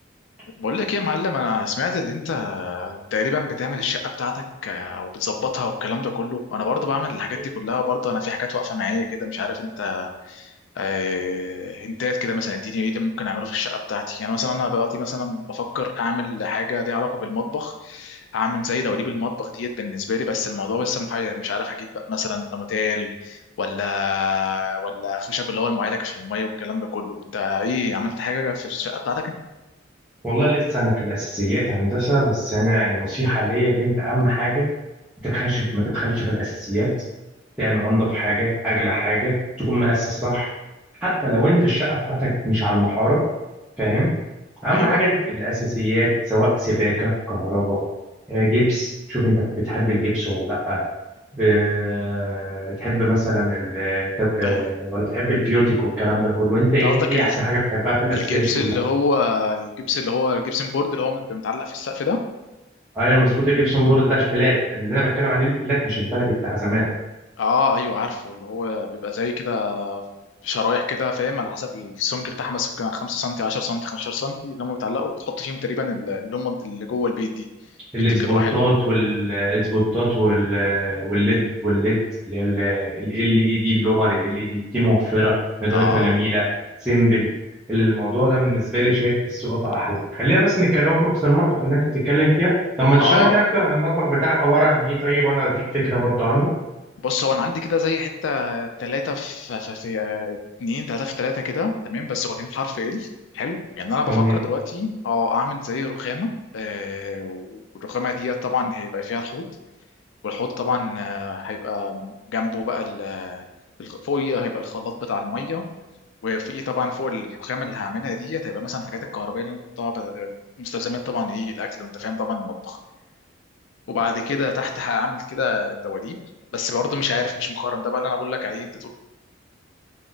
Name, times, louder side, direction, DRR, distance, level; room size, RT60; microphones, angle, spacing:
voice 1, 0.6-29.3 44.7-45.0 54.4-54.7 56.8-57.4 58.1-62.2 67.4-70.0 70.4-77.4 78.0-78.6 85.7-86.2 93.0-93.4 97.0-103.1 103.3-109.5 110.2-113.4 113.8-115.6 116.2-122.8 123.9-126.2 126.5-128.9, left 4 dB, 75° left, 4 dB, 0.4 m, -26 dB
voice 2, 30.2-34.6 35.2-36.9 37.6-40.5 41.0-43.2 43.8-44.1 44.6-47.8 48.3-50.8 51.3-58.7 62.9-66.9 77.9-82.0 82.3-85.3 85.6-86.4 86.8-87.3 87.7-96.5 104.1-104.4, equal, 5° right, -13 dB, 0.6 m, -21 dB
2.3 x 2.1 x 3.7 m, 1.0 s
head